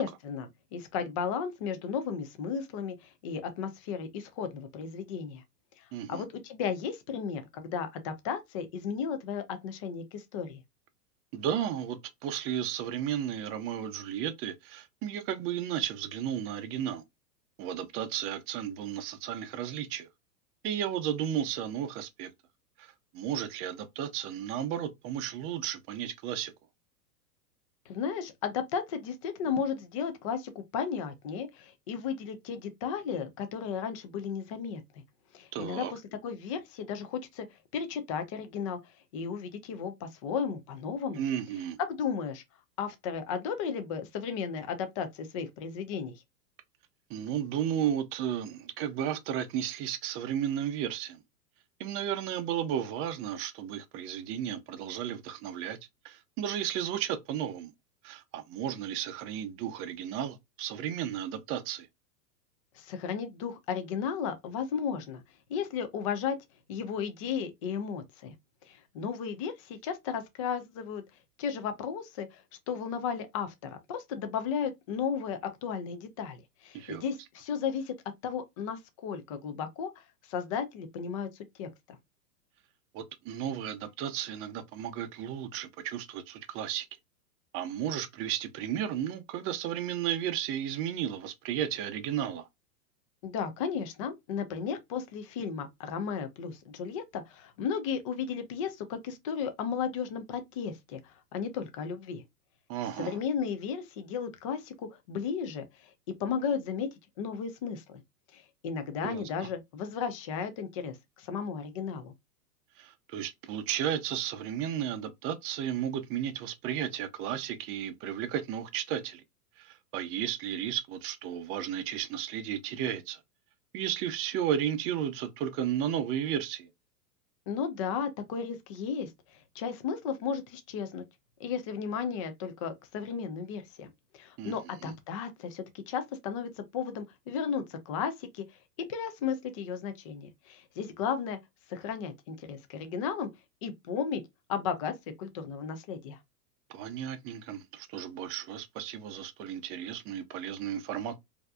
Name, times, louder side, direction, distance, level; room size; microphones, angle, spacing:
voice 1, 0.0-5.4 5.8-10.6 27.9-34.8 35.3-37.5 37.7-38.8 39.1-41.2 41.8-42.4 42.8-46.2 62.7-65.2 65.5-66.4 66.7-68.3 68.7-71.0 71.4-77.9 78.2-81.3 81.6-82.0 93.2-102.2 103.0-105.9 106.2-106.9 107.2-108.0 108.3-112.1 127.5-131.0 131.4-133.9 134.1-141.4 141.7-143.3 143.6-144.2 144.5-144.9 145.2-146.2, left 6 dB, 25° left, 0.3 m, -34 dB
voice 2, 5.9-6.2 11.3-17.0 17.6-20.1 20.6-22.3 22.8-26.5 35.5-35.9 41.2-41.8 47.1-51.2 51.8-55.8 56.0-57.7 58.0-61.9 76.7-77.0 82.9-86.9 87.5-92.5 102.7-103.2 109.0-109.5 112.8-119.2 119.6-123.2 123.7-126.7 134.4-134.5 134.8-134.9 146.7-151.2, right 10 dB, 25° right, 0.6 m, -34 dB
4.3 x 2.8 x 2.3 m
hypercardioid pair, 120°, 49 cm